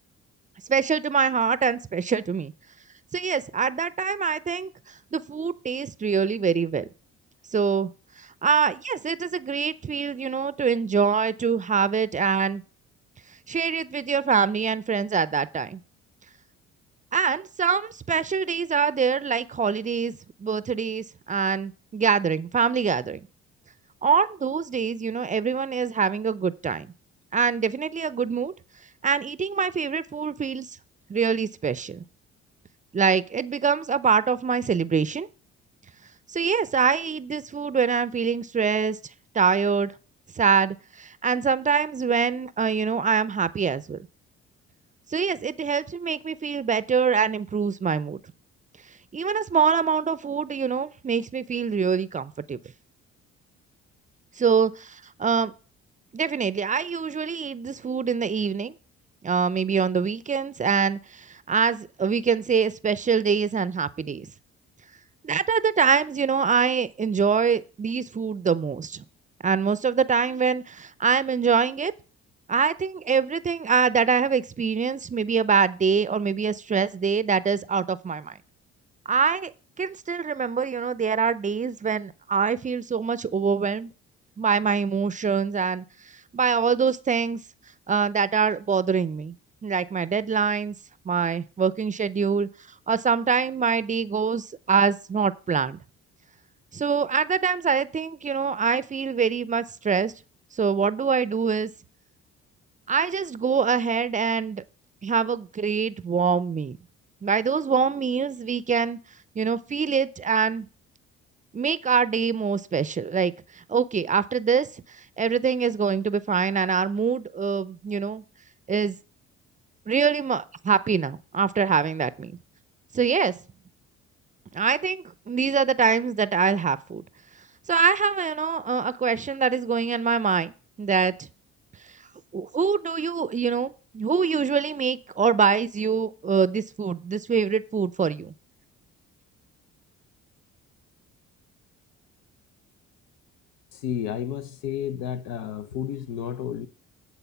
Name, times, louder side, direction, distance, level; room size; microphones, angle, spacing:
voice 1, 0.7-2.5 3.1-4.7 5.1-6.9 7.5-7.9 8.4-12.6 13.5-15.8 17.1-23.2 24.0-26.9 27.3-28.5 29.0-30.7 31.1-32.0 32.9-35.3 36.3-39.0 39.3-39.9 40.4-44.0 45.1-48.2 49.1-52.6 54.4-55.5 56.1-58.7 59.2-64.3 65.2-69.0 69.4-71.9 72.5-78.4 79.1-79.5 79.8-83.9 84.4-85.8 86.3-87.4 87.9-89.3 89.6-90.7 91.1-92.5 92.9-95.8 96.7-100.1 100.6-101.7 102.9-104.6 105.0-106.8 107.2-109.0 109.4-110.7 111.5-113.3 113.7-114.7 115.2-118.2 118.7-119.0 119.9-122.3 122.9-123.3 124.5-127.0 127.7-130.5 130.8-131.3 132.3-138.3, right 6 dB, 25° right, 0.5 m, -24 dB
voice 2, 143.7-146.7, left 9 dB, 90° left, 0.7 m, -31 dB
9.1 x 4.1 x 6.8 m
supercardioid pair, 65°, 30 cm